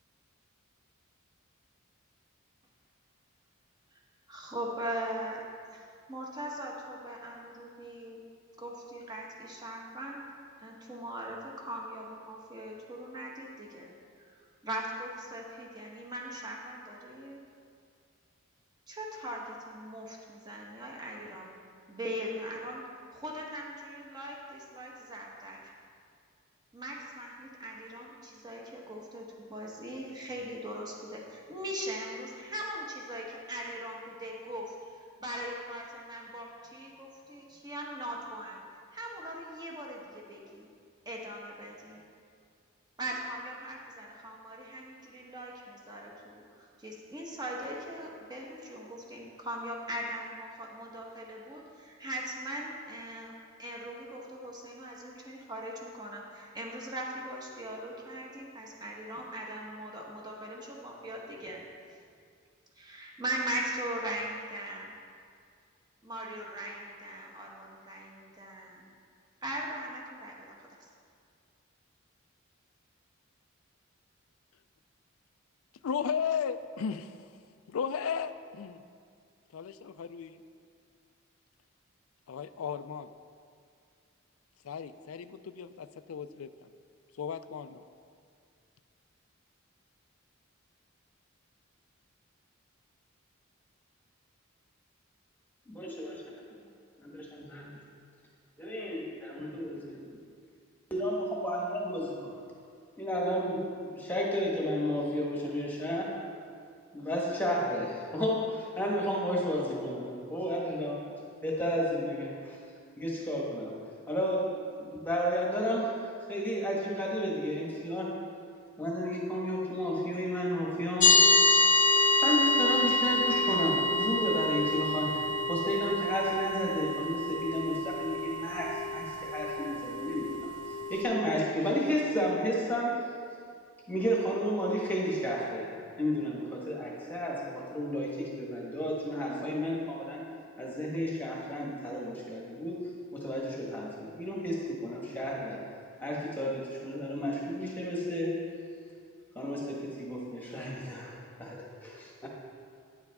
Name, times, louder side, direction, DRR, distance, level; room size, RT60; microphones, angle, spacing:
voice 1, 4.3-5.4 5.7-8.2 8.6-10.2 10.6-13.9 14.2-14.3 14.6-17.4 18.9-21.5 21.9-22.8 23.1-25.7 26.7-38.6 38.9-40.7 41.0-42.0 43.0-53.3 53.6-61.6 62.8-64.8 66.0-68.9 69.4-70.6, right 1 dB, 20° right, -2 dB, 1.2 m, -40 dB
voice 2, 75.8-77.2 77.7-78.8 79.5-80.4 82.3-83.1 84.6-86.5 87.2-87.8, left 7 dB, 85° left, 12 dB, 0.4 m, -35 dB
voice 3, 95.7-96.2 97.0-97.7 98.6-100.1 100.9-102.4 103.0-106.2 106.9-111.0 111.4-112.6 113.0-113.8 114.1-118.1 118.8-133.1 133.9-140.3 140.6-142.8 143.1-145.6 146.0-148.4 149.3-151.6 152.2-152.3, equal, 10° left, -4 dB, 1.4 m, -32 dB
sound 1, 121.0-131.0, left 2 dB, 40° left, 0.8 m, -27 dB
10.0 x 8.0 x 3.5 m, 2.2 s
head